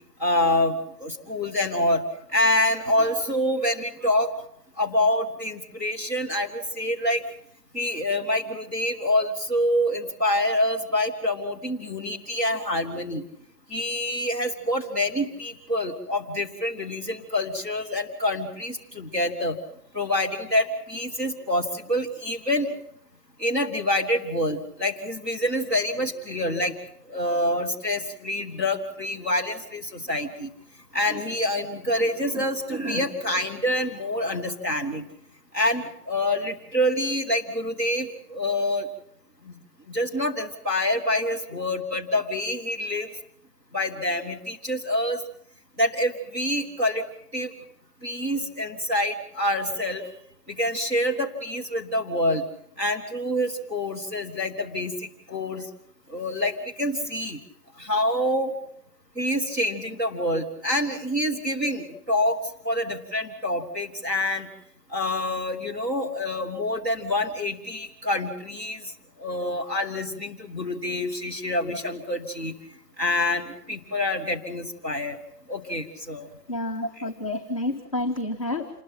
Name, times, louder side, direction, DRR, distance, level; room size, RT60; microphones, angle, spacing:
voice 1, 0.2-2.0 2.3-4.3 4.8-7.2 7.7-13.2 13.7-19.6 19.9-22.7 23.4-26.7 27.1-30.5 30.9-35.0 35.5-38.9 39.4-39.5 39.9-43.1 43.7-45.2 45.8-47.0 47.3-47.5 48.0-50.1 50.5-52.4 52.8-55.7 56.1-57.4 57.8-58.5 59.1-62.4 62.6-64.5 64.9-68.9 69.2-72.5 73.0-75.2 75.5-76.3 77.0-77.1, left 1 dB, 10° right, -4 dB, 1.6 m, -26 dB
voice 2, 76.5-78.7, left 2 dB, 20° left, -3 dB, 1.0 m, -29 dB
27.5 x 20.5 x 5.9 m, 0.70 s
figure-of-eight pair, 160°, 48 cm